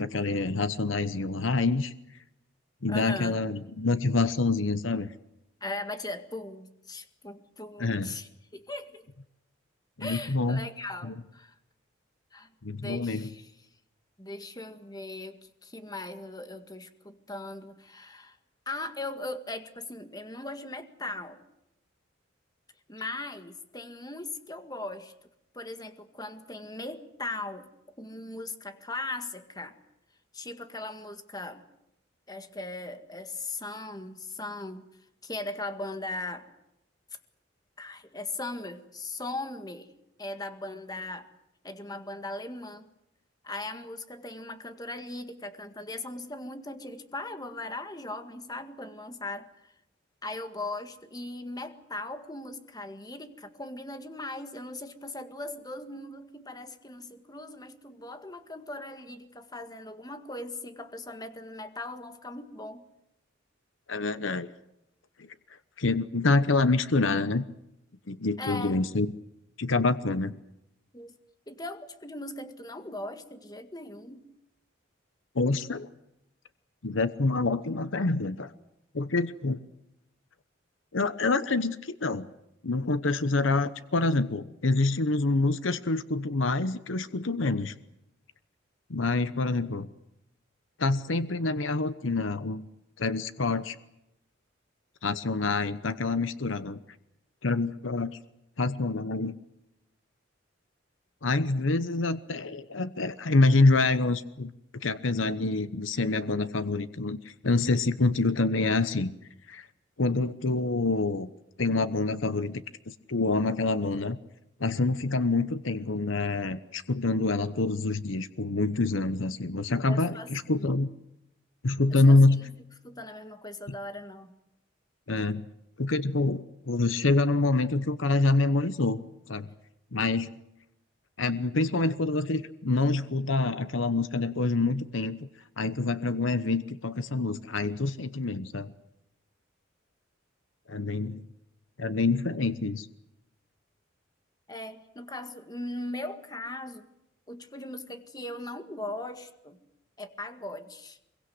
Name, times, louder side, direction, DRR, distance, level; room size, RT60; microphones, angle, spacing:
voice 1, 0.0-1.9 2.8-5.1 7.8-8.2 10.0-10.6 11.0-11.2 12.6-13.3 63.9-64.5 65.8-67.4 68.1-69.1 69.6-70.4 75.3-75.9 76.8-78.5 78.9-79.6 80.9-82.3 82.6-87.7 88.9-89.9 90.8-92.7 93.0-93.8 95.0-96.8 97.4-98.2 98.6-99.3 101.2-109.1 109.5-109.7 110.0-111.3 111.6-114.2 114.6-120.9 121.6-122.4 125.1-125.4 125.8-129.5 129.9-130.3 131.2-135.2 135.6-138.7 140.7-141.2 141.8-142.9, left 3 dB, 90° left, 13 dB, 1.0 m, -26 dB
voice 2, 2.9-3.4 5.6-9.1 10.0-11.5 12.3-13.5 14.2-18.4 18.6-21.4 22.9-25.1 25.5-27.7 28.0-29.8 30.3-31.6 32.3-34.8 35.2-36.5 37.8-39.9 40.2-41.3 41.6-42.9 43.4-49.7 50.2-62.8 68.4-68.8 70.9-71.1 71.5-74.2 119.8-120.3 120.6-120.8 121.9-122.2 122.8-124.3 144.5-146.9 147.3-149.6 150.0-151.0, left 2 dB, 20° left, 8 dB, 1.8 m, -39 dB
24.5 x 23.0 x 7.9 m, 0.84 s
head